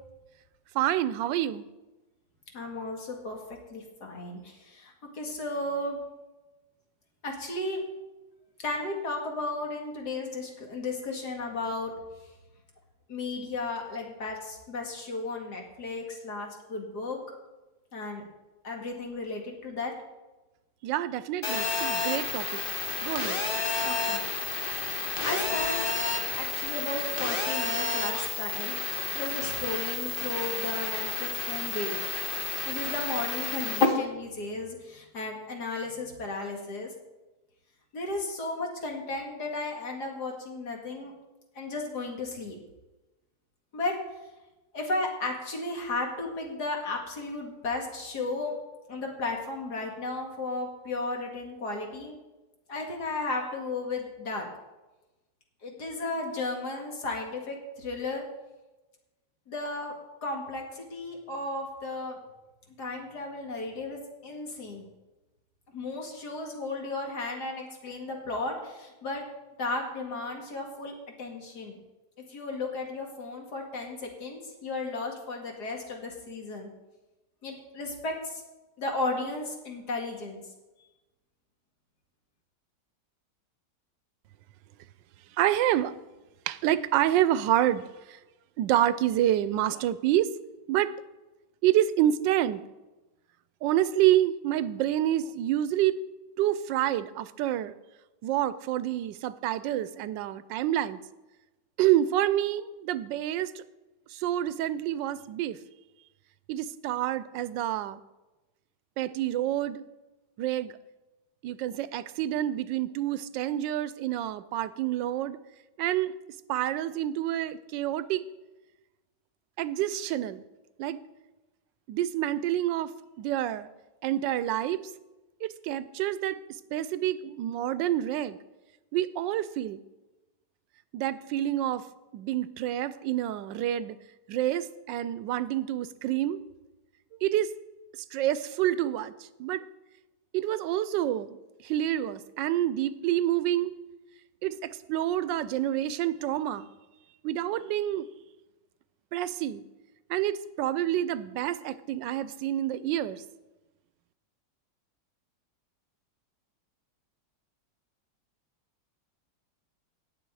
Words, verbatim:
Fine, how are you? I'm also perfectly fine. Okay, so actually, can we talk about in today's disc- discussion about media like best best show on Netflix, last good book, and everything related to that? Yeah, definitely. It's a great topic. Go ahead. Okay. I spent actually about forty minutes last time just scrolling through the Netflix home page. It is the morning condition disease and analysis paralysis. There is so much content that I end up watching nothing and just going to sleep. But if I actually had to pick the absolute best show on the platform right now for pure written quality, I think I have to go with Dark. It is a German scientific thriller. The complexity of the time travel narrative is insane. Most shows hold your hand and explain the plot, but Dark demands your full attention. If you look at your phone for ten seconds, you are lost for the rest of the season. It respects the audience intelligence. I have, like, I have heard Dark is a masterpiece, but it is instant. Honestly, my brain is usually too fried after work for the subtitles and the timelines. For me, the best show recently was Beef. It starred as the petty road reg, you can say, accident between two strangers in a parking lot and spirals into a chaotic existential, like, dismantling of their entire lives. It captures that specific modern reg we all feel, that feeling of being trapped in a red race and wanting to scream. It is stressful to watch, but it was also hilarious and deeply moving. It's explored the generation trauma without being pressy, and it's probably the best acting I have seen in the years.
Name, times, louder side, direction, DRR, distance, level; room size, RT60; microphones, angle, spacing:
voice 1, 0.7-1.6 20.8-22.6 23.0-23.4 85.4-85.9 86.5-88.2 88.6-90.3 90.7-90.9 91.6-92.6 93.6-96.0 96.4-97.7 98.2-101.0 101.8-103.6 104.1-105.6 106.5-108.0 109.0-109.8 110.4-110.8 111.4-115.4 115.8-116.1 116.5-118.2 119.6-120.4 120.8-121.0 121.9-122.9 123.2-123.7 124.0-124.8 125.4-126.4 126.7-128.4 128.9-129.8 130.9-131.8 132.1-134.0 134.3-136.4 137.2-137.5 138.1-139.1 139.4-139.6 140.3-141.4 141.6-143.8 144.4-146.7 147.2-148.1 149.1-149.6 150.1-153.2, right 12 dB, 85° right, 16 dB, 1.3 m, -28 dB
voice 2, 2.5-6.0 7.2-7.8 8.6-11.9 13.1-17.2 17.9-18.2 18.6-19.9 23.8-24.2 24.7-25.9 26.4-28.8 29.1-32.0 32.6-36.9 37.9-41.1 41.5-42.6 43.7-43.9 44.7-48.5 48.9-52.2 52.7-54.5 55.6-58.2 59.5-62.2 62.8-64.9 65.7-69.2 69.6-71.8 72.3-76.7 77.4-78.4 78.8-80.4, left 2 dB, 65° left, 1 dB, 2.6 m, -34 dB
Telephone, 21.4-33.9, left 4 dB, 35° left, 1.2 m, -30 dB
18.0 x 6.8 x 4.8 m, 1.1 s
omnidirectional pair, 1.9 m